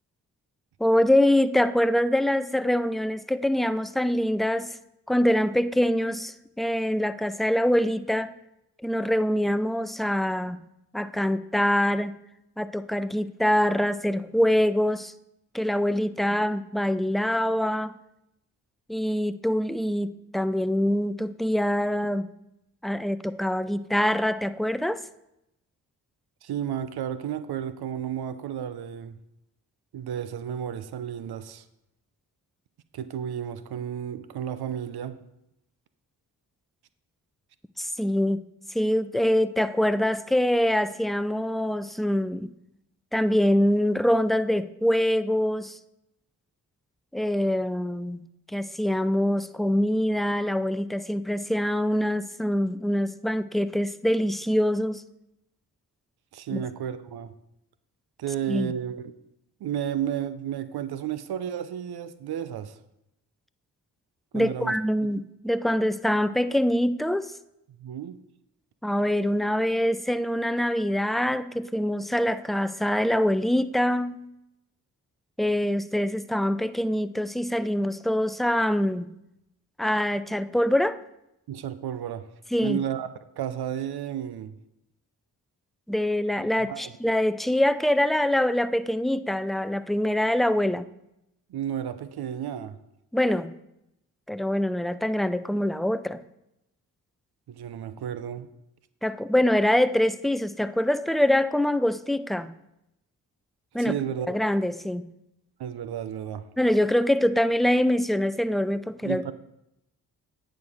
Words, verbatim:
Oye, ¿y te acuerdas de las reuniones que teníamos tan lindas cuando eran pequeños en la casa de la abuelita, que nos reuníamos a, a cantar, a tocar guitarra, a hacer juegos, que la abuelita bailaba y tú y también tu tía ah, eh, tocaba guitarra, ¿te acuerdas? Sí, ma, claro que me acuerdo, cómo no me voy a acordar de, de esas memorias tan lindas que tuvimos con, con la familia. Sí, sí, eh, ¿te acuerdas que hacíamos mm, también rondas de juegos, eh, que hacíamos comida? La abuelita siempre hacía unas, mm, unos banquetes deliciosos. Sí, me acuerdo, ma. Te, Sí. me, me, me cuentas una historia así de, de esas, cuando De éramos cuando, pequeños. de cuando estaban pequeñitos. Ujú. A ver, una vez en una Navidad que fuimos a la casa de la abuelita. Eh, ustedes estaban pequeñitos y salimos todos a, mm, a echar pólvora. Echar pólvora. En Sí, la casa de... mm, de la, la, ch- la de Chía, que era la, la, la pequeñita, la, la primera de la abuela. no era pequeña. Bueno, pero bueno, no era tan grande como la otra. Yo no me acuerdo. ¿Te acu- Bueno, era de tres pisos, ¿te acuerdas? Pero era como angostica. Sí, Bueno, es era verdad. grande, sí. Es verdad, es verdad. Bueno, yo creo que tú también la dimensión es enorme porque Sí, era...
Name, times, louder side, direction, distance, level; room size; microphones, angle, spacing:
voice 1, 0.8-4.8 5.1-8.3 8.8-10.6 10.9-12.2 12.6-15.1 15.5-17.9 18.9-22.3 22.8-25.0 37.8-38.4 38.7-42.5 43.1-45.8 47.1-55.0 56.5-56.6 58.5-58.7 64.3-67.3 68.8-74.2 75.4-79.1 79.8-81.0 82.5-82.8 85.9-90.9 93.1-93.5 94.3-96.2 99.0-102.5 103.7-104.0 104.3-105.1 106.6-109.2, left 1 dB, ahead, 0.4 m, -24 dB
voice 2, 26.4-29.2 29.9-31.6 32.9-35.2 56.3-57.3 58.2-59.1 59.6-62.8 64.3-64.7 67.8-68.2 81.5-82.3 82.6-84.5 86.6-86.9 91.5-92.8 97.5-98.5 103.7-104.3 105.6-106.4 109.0-109.3, right 9 dB, 70° right, 0.7 m, -32 dB
9.4 x 6.3 x 5.0 m
supercardioid pair, 50°, 39 cm